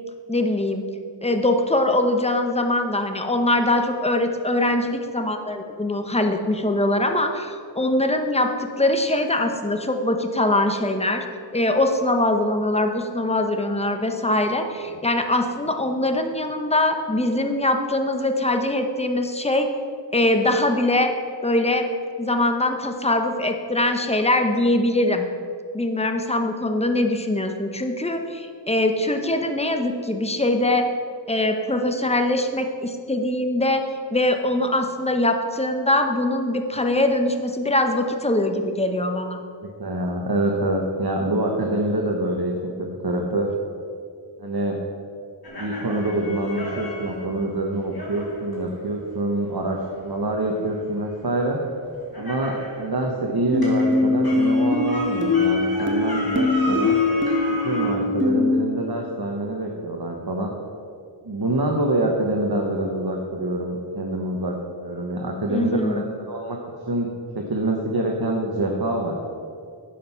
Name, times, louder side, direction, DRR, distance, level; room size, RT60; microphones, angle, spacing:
voice 1, 0.3-0.8 1.2-11.2 11.5-19.7 20.1-21.1 21.4-21.9 22.2-25.3 25.7-30.9 31.3-33.8 34.1-39.4 65.5-66.0, left 1 dB, 15° left, 5 dB, 0.9 m, -22 dB
voice 2, 39.8-42.7 43.0-43.5 44.4-44.8 45.5-51.6 52.1-57.0 57.6-60.5 61.2-66.6 66.9-67.1 67.3-69.1, right 1 dB, 55° right, 0 dB, 1.2 m, -25 dB
sound 1, 45.4-53.2 53.5-57.9, equal, 50° left, 2.7 m, -35 dB
sound 2, 53.5-58.6, left 3 dB, 25° right, 1.2 m, -21 dB
10.0 x 7.7 x 5.7 m, 2.3 s
wide cardioid pair, 50°, 46 cm